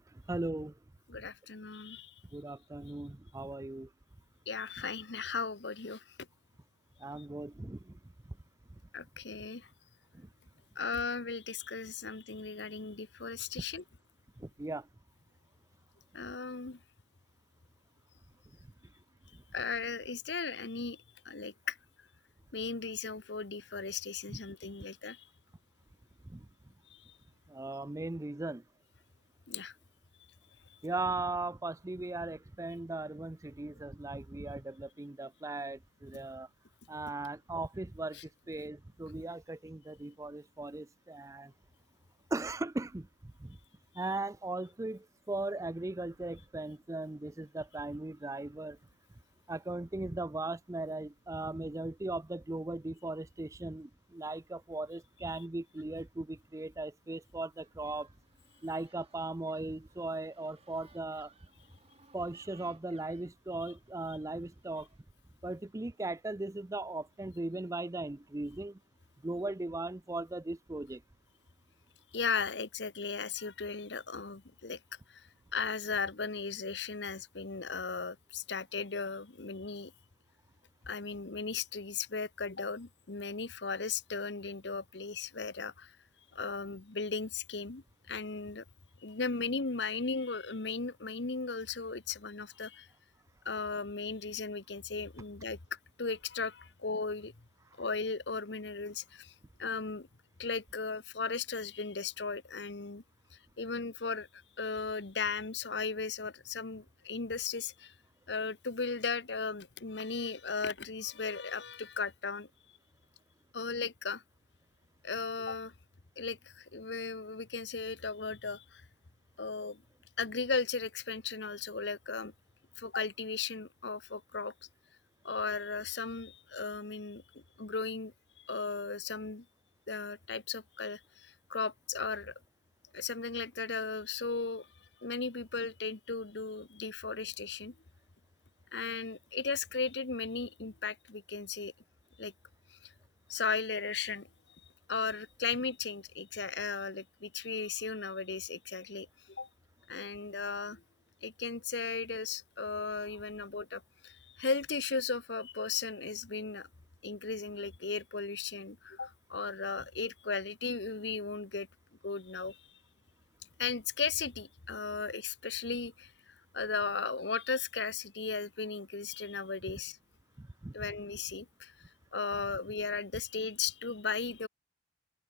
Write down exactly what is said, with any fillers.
Hello, Good afternoon. good afternoon. How are you? Yeah, fine. How about you? I'm good. Okay. Uh, we'll discuss something regarding deforestation. Yeah, Um, uh, is there any uh, like main reason for deforestation, something like that? uh, main reason. Yeah. Yeah, firstly we are expand the urban cities as like we are developing the flats, the and office workspace. So we are cutting the deforest forest and and also it's for agriculture expansion. This is the primary driver. Accounting is the vast mari- uh, majority of the global deforestation. Like a forest can be cleared to be create a space for the crops, like a palm oil, soy, or for the posture of the livestock. Uh, livestock, particularly cattle. This is the often driven by the increasing global demand for the this project. Yeah, exactly. As you told, uh, like as urbanization has been uh, started, uh, many I mean, many trees were cut down, many forests turned into a place where uh, um, buildings came, and the many mining, main mining also. It's one of the uh, main reason we can say, mm, like to extract oil, oil or minerals. Um, like uh, forest has been destroyed, and even for uh, dams, highways, or some industries uh, to build that, um, many uh, trees were up to cut down, or like uh, uh, like we, we can say it about uh, uh, agriculture expansion also, like um, for cultivation of uh, crops, or uh, some uh, I mean growing uh, some uh, types of col- crops or something like that, uh, so many people tend to do deforestation, and it has created many impact, we can say, like soil erosion or climate change, exa- uh, like which we receive nowadays exactly. And uh, I can say it is uh, even about uh, health issues of a person has been increasing, like air pollution or uh, air quality we won't get good now, and scarcity, uh, especially uh, the water scarcity has been increased nowadays. When we see uh, we are at the stage to buy the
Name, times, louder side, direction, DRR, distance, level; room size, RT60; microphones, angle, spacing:
voice 1, 0.3-0.7 2.3-3.9 7.0-8.0 10.1-10.3 14.4-14.9 24.3-24.4 26.3-26.5 27.5-28.6 30.8-36.5 36.9-38.2 38.5-41.5 42.3-43.1 43.4-43.6 44.0-48.8 49.5-58.1 58.6-61.3 62.1-64.9 65.4-68.8 69.2-71.0 170.4-170.7, right 2 dB, 15° right, 0.5 m, -38 dB
voice 2, 1.1-2.1 4.5-6.2 7.2-7.3 8.9-9.7 10.7-13.8 16.1-16.8 19.5-21.8 22.5-25.2 26.9-27.1 29.5-29.7 38.1-38.2 72.1-74.8 75.1-75.2 75.5-79.9 80.9-85.9 86.3-88.6 89.0-92.9 93.4-97.3 97.8-99.3 99.6-100.1 100.4-103.0 103.6-107.9 108.3-112.5 113.5-114.2 115.0-115.7 116.2-118.8 119.4-119.8 120.2-122.3 122.8-124.5 125.2-128.1 128.4-129.4 129.9-132.3 132.9-134.7 135.0-137.7 138.7-141.7 142.2-142.3 142.7-142.9 143.3-144.3 144.9-149.5 149.9-150.8 151.2-156.7 157.0-161.7 162.0-162.6 163.6-170.0 170.7-171.7 172.1-174.5, left 4 dB, 75° left, 1.2 m, -36 dB
sound 1, 57.6-65.0, right 3 dB, 35° right, 7.3 m, -64 dB
open air
head